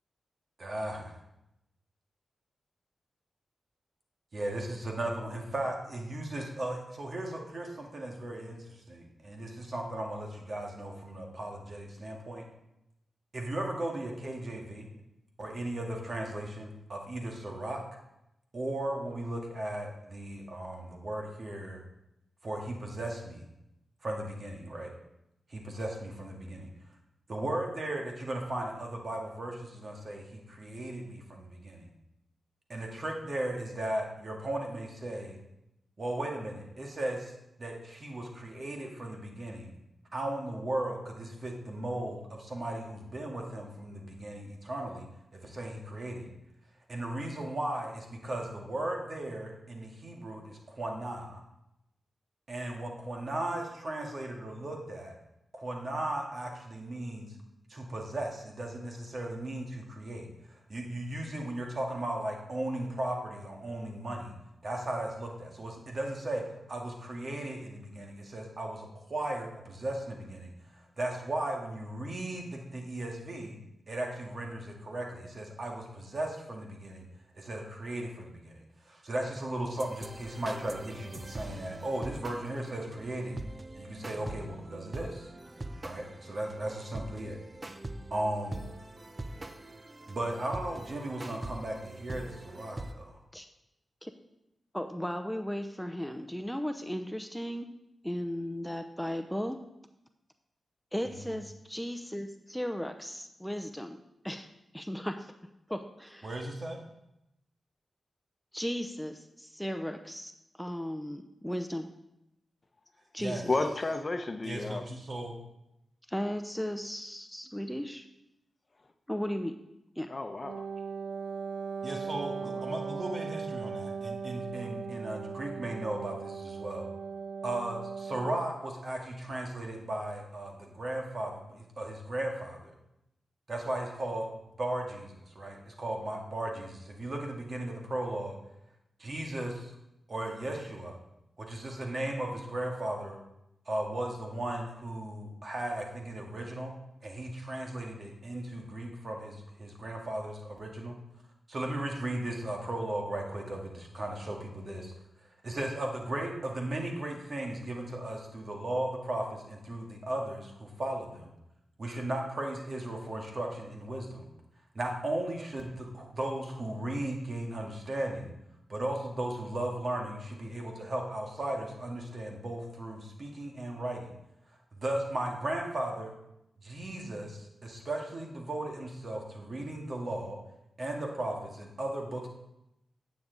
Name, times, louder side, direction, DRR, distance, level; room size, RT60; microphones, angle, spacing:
voice 1, 0.6-1.1 4.3-12.4 13.3-14.9 15.4-17.8 18.5-21.8 22.4-23.4 24.0-24.9 25.5-26.7 27.3-31.9 32.7-35.4 36.0-37.3 37.6-39.7 40.1-45.1 45.3-46.3 46.9-51.4 52.5-55.2 55.5-57.3 57.7-60.3 60.7-64.3 64.6-66.4 66.7-70.5 71.0-73.6 73.9-77.1 77.3-83.4 83.7-85.3 85.8-87.4 88.1-88.6 90.1-93.2 101.2-101.3 106.2-106.8 113.2-113.4 114.4-115.4 121.8-126.9 127.4-132.7 133.5-134.3 134.6-138.4 139.0-139.7 140.1-141.0 141.4-143.2 143.7-146.7 147.0-150.9 151.5-154.9 155.4-161.3 161.8-164.3 164.7-168.3 168.7-174.1 174.7-176.1 176.6-180.4 180.8-182.3, right 1 dB, 55° right, 1 dB, 1.9 m, -36 dB
sound 1, 79.8-92.9, right 2 dB, 35° right, 0.8 m, -43 dB
voice 2, 94.7-97.7 98.0-99.6 100.9-104.0 104.2-104.5 104.7-105.3 105.7-106.3 108.5-110.3 110.6-111.9 113.1-113.5 116.1-118.1 119.1-119.6 120.0-120.1, equal, 5° left, 7 dB, 0.7 m, -36 dB
voice 3, 113.5-114.8 120.1-120.6 122.4-122.8, left 2 dB, 45° left, 8 dB, 0.8 m, -32 dB
Wind instrument woodwind instrument, 120.4-128.6, right 5 dB, 75° right, 0.4 m, -38 dB
9.3 x 7.2 x 3.9 m, 0.85 s
cardioid pair, 45°, 0 cm